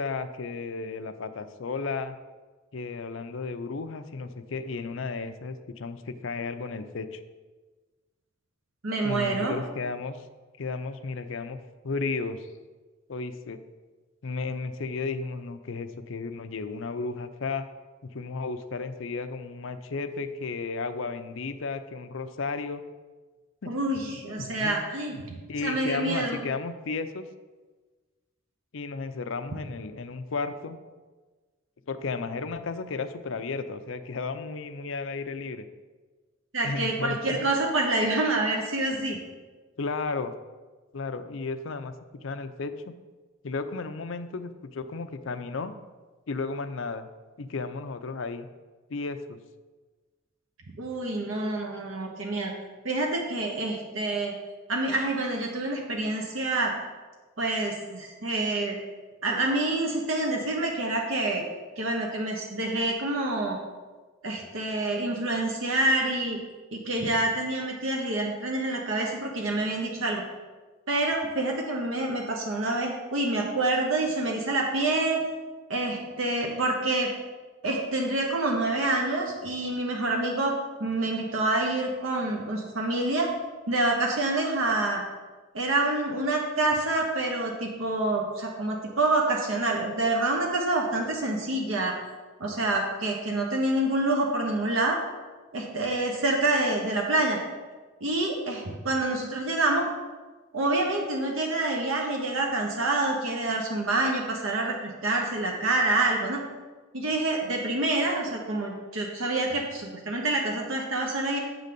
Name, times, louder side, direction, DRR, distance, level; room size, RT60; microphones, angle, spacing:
voice 1, 0.0-2.2 2.7-7.2 9.0-10.2 10.6-11.6 11.8-12.5 13.1-13.6 14.2-17.7 18.0-22.8 23.6-24.8 25.1-27.3 28.7-30.8 31.9-35.7 36.6-37.5 39.8-40.3 40.9-41.9 42.2-42.9 43.4-45.7 46.3-47.1 47.4-48.5 48.9-49.4, left 4 dB, 70° left, 10 dB, 0.5 m, -34 dB
voice 2, 8.8-9.6 23.7-26.4 36.5-39.2 50.8-52.5 52.8-54.3 54.7-56.7 57.4-58.8 59.2-61.4 61.8-63.6 64.2-66.4 66.7-70.2 70.9-75.2 75.7-77.1 77.6-80.5 80.8-83.3 83.7-85.0 85.5-92.0 92.4-95.0 95.5-97.4 98.0-99.9 100.5-106.4 106.9-111.4, right 2 dB, 80° right, 0 dB, 1.0 m, -27 dB
8.1 x 3.9 x 6.7 m, 1.3 s
head